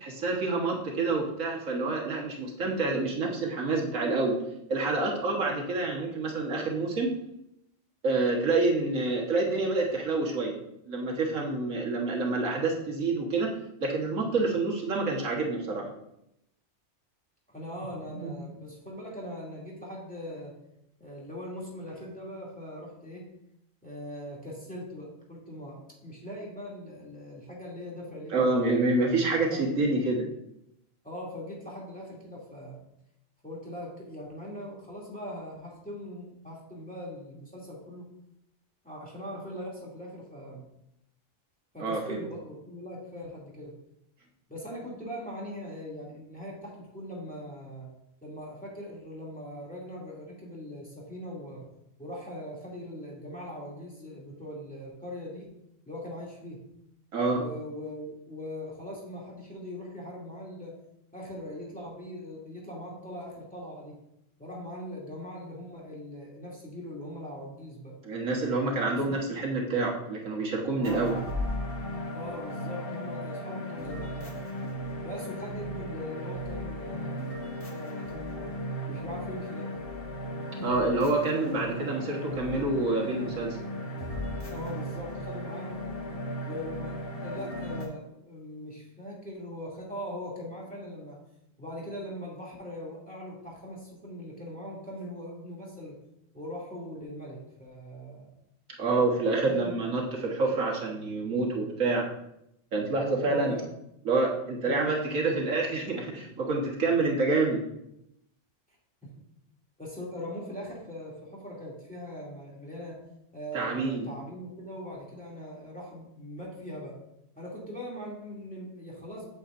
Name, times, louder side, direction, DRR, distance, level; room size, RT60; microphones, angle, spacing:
voice 1, 0.0-4.4 4.7-7.1 8.0-10.6 10.9-13.5 13.8-15.9 18.1-18.3 28.3-30.3 41.8-42.2 57.1-57.4 68.0-71.2 80.6-83.6 98.8-102.1 102.7-103.6 104.0-107.6 113.5-114.1, right 3 dB, 85° right, -1 dB, 1.8 m, -27 dB
voice 2, 17.5-20.6 21.0-23.3 23.8-28.5 29.5-30.0 31.0-32.8 33.4-38.1 38.8-40.6 41.7-43.8 44.5-47.9 48.2-51.7 52.0-55.5 55.9-56.6 57.4-60.8 61.1-64.0 64.4-68.0 68.8-69.2 70.8-71.3 72.1-74.4 75.0-78.5 78.9-79.7 84.5-86.0 86.4-91.2 91.6-96.0 96.3-98.3 99.3-99.7 103.2-103.7 104.6-104.9 109.0-109.1 109.8-113.0 113.3-117.0 117.4-119.2, equal, 5° left, -5 dB, 2.5 m, -41 dB
sound 1, 70.8-87.9, equal, 45° left, 1.5 m, -36 dB
8.3 x 8.2 x 2.6 m, 0.80 s
omnidirectional pair, 1.3 m